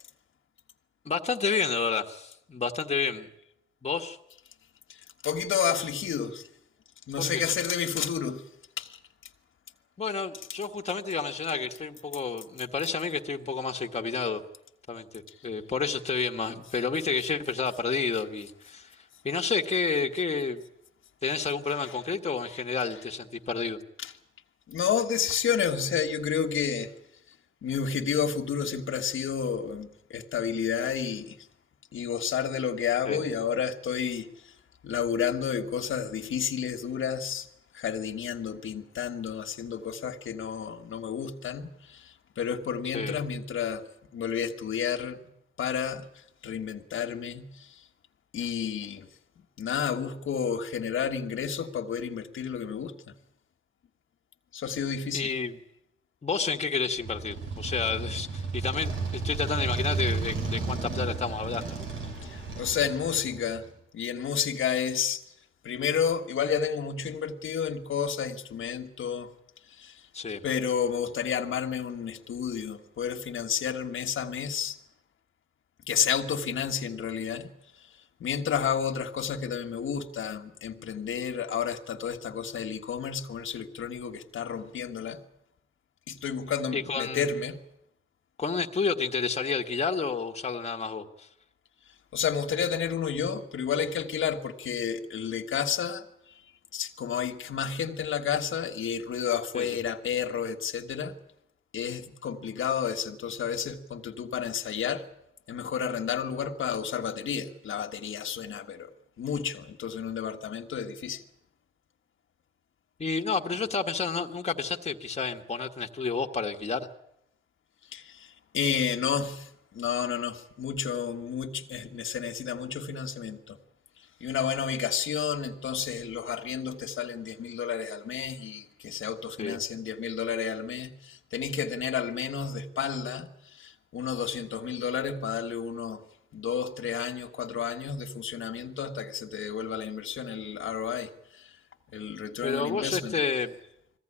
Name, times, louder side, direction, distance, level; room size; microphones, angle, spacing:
voice 1, 1.0-3.3 3.8-4.2 7.2-7.4 10.0-14.4 14.9-18.9 19.2-20.6 21.2-23.8 33.0-33.2 42.9-43.1 55.1-55.6 56.2-61.9 70.1-70.4 86.7-87.3 88.4-91.3 99.5-99.8 113.0-116.9 129.4-129.6 142.4-143.5, left 5 dB, 30° left, 1.4 m, -30 dB
voice 2, 5.2-6.5 7.1-8.4 8.8-9.0 24.0-24.1 24.7-26.9 27.6-31.4 31.9-34.5 34.8-37.5 37.7-43.9 44.1-45.2 45.6-46.1 46.4-47.8 48.3-49.1 49.6-52.9 54.5-55.3 62.2-63.6 63.9-65.2 65.6-69.3 69.8-70.0 70.4-74.8 75.9-77.5 78.2-85.2 86.1-87.6 92.1-96.0 96.7-101.1 101.7-105.0 105.5-108.9 109.2-111.2 117.9-123.6 124.2-136.0 136.3-141.1 141.3-141.5 141.9-143.1, left 7 dB, 85° left, 1.4 m, -31 dB
Motorcycle, 57.0-63.7, right 4 dB, 80° right, 6.2 m, -33 dB
21.5 x 15.5 x 9.9 m
cardioid pair, 105°, 20 cm